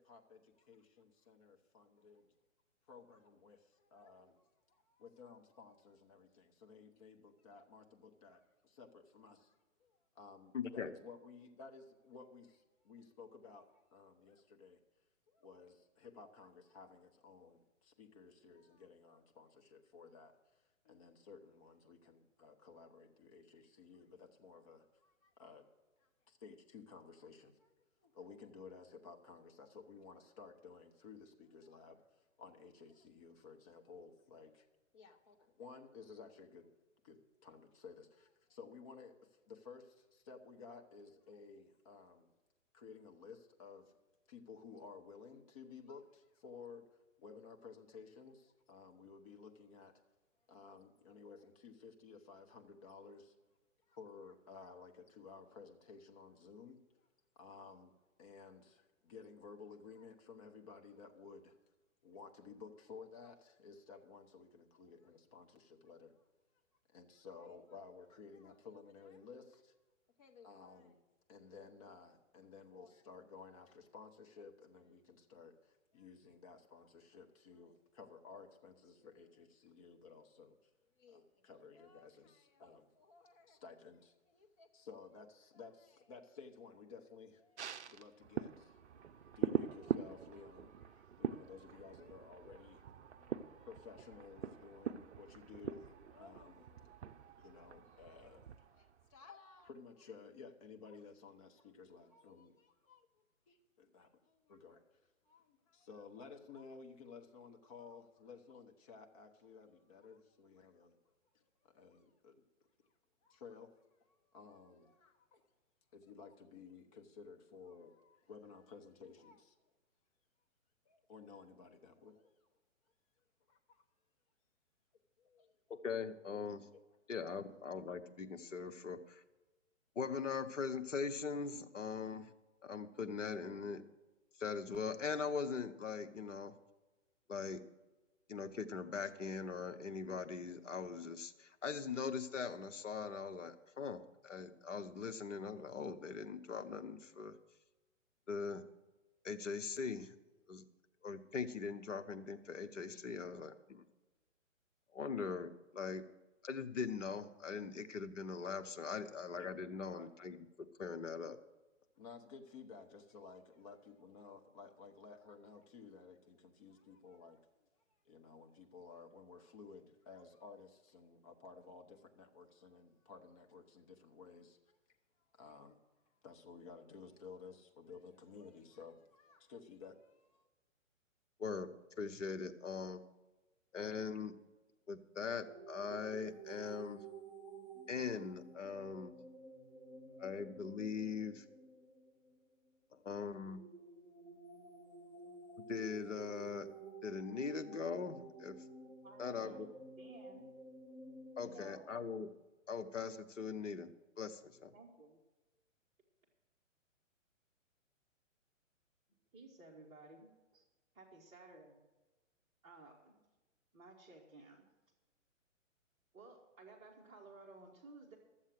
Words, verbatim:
Pop Education Center funded program with um, with their own sponsors and everything. So they they booked that. Martha booked that separate from us. Um, okay. That is what we that is what we we spoke about um, yesterday. Was Hip Hop Congress having its own speakers series and getting on sponsorship for that, and then certain ones we can uh, collaborate through H H C U, but that's more of a uh, stage two conversation. But we can do it as Hip Hop Congress. That's what we want to start doing through the Speakers Lab on H H C U, for example. Like, yeah, hold on. One, this is actually a good good time to say this. So we want to. The first step we got is a um, creating a list of people who are willing to be booked for webinar presentations. Um, we would be looking at um, anywhere from two hundred fifty dollars to five hundred dollars for uh, like a two-hour presentation on Zoom, um, and getting verbal agreement from everybody that would want to be booked for that is step one, so we can include it in a sponsorship letter. And so uh, we're creating that preliminary list. Um, And then, uh, and then we'll start going after sponsorship, and then we can start using that sponsorship to cover our expenses for H H C U, but also uh, cover your guys' um, stipend. So that's that's that's stage one. We definitely would love to get it. Do you make yourself, Liam? You know, those of you guys that are already professionals doing what you do, um, you know. Uh, Pretty much, uh, yeah, anybody that's on that Speakers Lab um, in that regard. So let us know. You can let us know on the call. Let us know in the chat. Actually, that'd be better, so we have a, a, a trail. Um, if you'd like to be considered for webinar presentations or know anybody that would. Okay. Um, yeah, I, I would like to be considered for webinar presentations. Um, I'm putting that in the chat as well. And I wasn't like, you know, like, you know, kicking her back in or anybody's. I was just, I just noticed that when I saw it. I was like, huh. I, I was listening. I was like, oh, they didn't drop nothing for the H A C. Or Pinky didn't drop anything for H A C. I was like, hmm. I wonder, like, I just didn't know. I didn't. It could have been a lapse. I, I like. I didn't know, and thank you for clearing that up. No, it's good feedback, just to like let people know, like like let her know too, that it can confuse people. Like, you know, when people are when we're fluid as artists and are part of all different networks and in part of networks in different ways. Um, that's what we got to do is build us. We're building a community, so it's good feedback. Word, appreciate it. Um, and. With that, I am in. Um, I believe um, did uh, did Anita go? If not, I'll go. Okay, I will. I will pass it to Anita. Blessings. Peace, everybody. Happy Saturday. Um, my check-in. Well, I got back from Colorado on Tuesday.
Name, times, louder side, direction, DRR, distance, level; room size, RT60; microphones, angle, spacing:
voice 1, 0.0-2.3 2.9-14.8 15.3-25.7 26.0-34.7 34.9-36.7 37.0-39.1 39.5-42.3 42.7-43.9 44.3-46.9 47.2-49.9 50.5-53.3 53.9-56.8 57.4-57.9 58.2-61.6 62.0-66.2 66.9-69.7 70.2-71.0 71.3-80.6 80.9-88.8 89.1-92.9 93.2-97.0 97.4-104.9 105.2-111.0 111.3-112.4 113.2-113.7 114.0-115.5 115.9-119.6 120.8-122.3 123.5-123.8 125.2-126.0 159.0-159.1 159.9-160.1 162.0-167.7 168.0-174.6 175.3-175.8 176.2-180.5, left 5 dB, 25° left, 4 dB, 0.9 m, -56 dB
voice 2, 10.5-10.9 125.8-126.7 127.1-129.2 130.0-132.3 132.6-133.8 134.4-136.5 137.3-137.6 138.3-147.3 148.3-148.6 149.2-150.1 150.5-150.6 151.0-153.8 154.9-156.0 156.4-160.4 160.8-161.4 181.4-181.7 182.0-183.0 183.7-184.3 184.9-187.0 187.9-189.1 190.2-191.4 192.9-193.6 195.6-196.7 197.0-198.6 199.2-199.7 201.4-202.3 202.7-203.9 204.2-204.7, left 5 dB, 65° left, 8 dB, 1.0 m, -41 dB
sound 1, 87.6-99.3 99.6-99.7, right 7 dB, 60° right, 0.7 m, -43 dB
sound 2, 185.4-192.5 193.4-201.9, right 3 dB, 5° left, 0.5 m, -53 dB
voice 3, 199.0-199.6 200.0-200.5 201.4-201.9 204.7-205.2 209.3-210.6 210.9-211.8 212.6-213.1 213.7-214.7 216.1-218.2, right 3 dB, 15° right, -4 dB, 1.4 m, -57 dB
13.0 x 7.3 x 6.6 m, 1.2 s
figure-of-eight pair, 130°, 40 cm